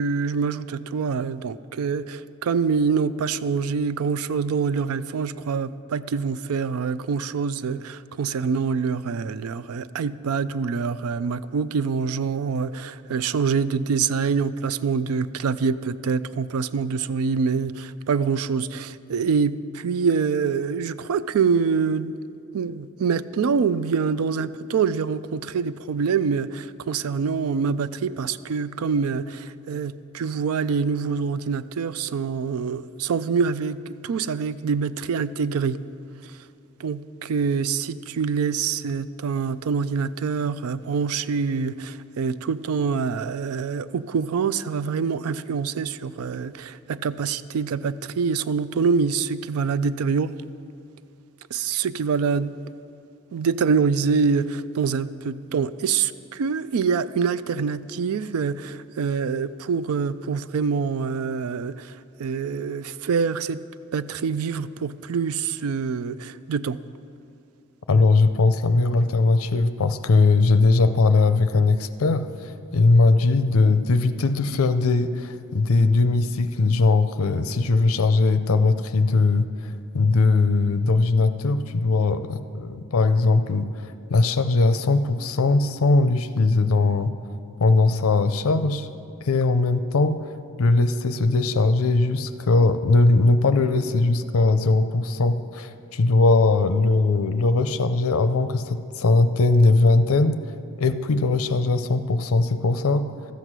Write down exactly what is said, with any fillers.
je m'ajoute à toi. euh, Donc, euh, comme ils n'ont pas changé grand-chose dans leur iPhone, je crois pas qu'ils vont faire euh, grand-chose euh, concernant leur, euh, leur euh, iPad ou leur euh, MacBook. Ils vont genre euh, euh, changer de design, emplacement de clavier peut-être, emplacement de souris, mais pas grand-chose. Et puis, euh, je crois que maintenant ou bien dans un peu de temps, je vais rencontrer des problèmes euh, concernant ma batterie parce que comme euh, euh, tu vois, les nouveaux ordinateurs sont, sont venus avec tous avec des batteries intégrées. Donc, euh, si tu laisses euh, ton, ton ordinateur euh, branché euh, tout le temps euh, au courant, ça va vraiment influencer sur euh, la capacité de la batterie et son autonomie, ce qui va la détériorer, ce qui va la détérioriser dans un peu de temps. Est-ce qu'il y a une alternative euh, pour, euh, pour vraiment euh, euh, faire cette batterie vivre pour plus euh, de temps? Alors, je pense la meilleure alternative, parce que j'ai déjà parlé avec un expert, il m'a dit de- d'éviter de faire des, des demi-cycles, genre euh, si tu veux charger ta batterie de, de, d'ordinateur, tu dois euh, par exemple la charger à cent pour cent sans l'utiliser dans, pendant sa charge et en même temps le laisser se décharger jusqu'à ne, ne pas le laisser jusqu'à zéro pour cent. Tu dois le, le recharger avant que ça, ça atteigne les vingtaines et puis le recharger à cent pour cent. C'est pour ça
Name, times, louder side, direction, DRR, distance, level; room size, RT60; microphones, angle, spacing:
voice 1, 0.0-22.1 22.5-35.8 36.8-50.3 51.5-52.5 53.3-63.6 63.9-66.8, right 5 dB, 90° right, 15 dB, 0.4 m, -25 dB
voice 2, 67.9-79.7 79.9-87.1 87.6-88.9 89.2-90.2 90.6-100.4 100.8-103.1, left 3 dB, 75° left, 11 dB, 0.5 m, -20 dB
13.0 x 8.2 x 6.1 m, 2.5 s
head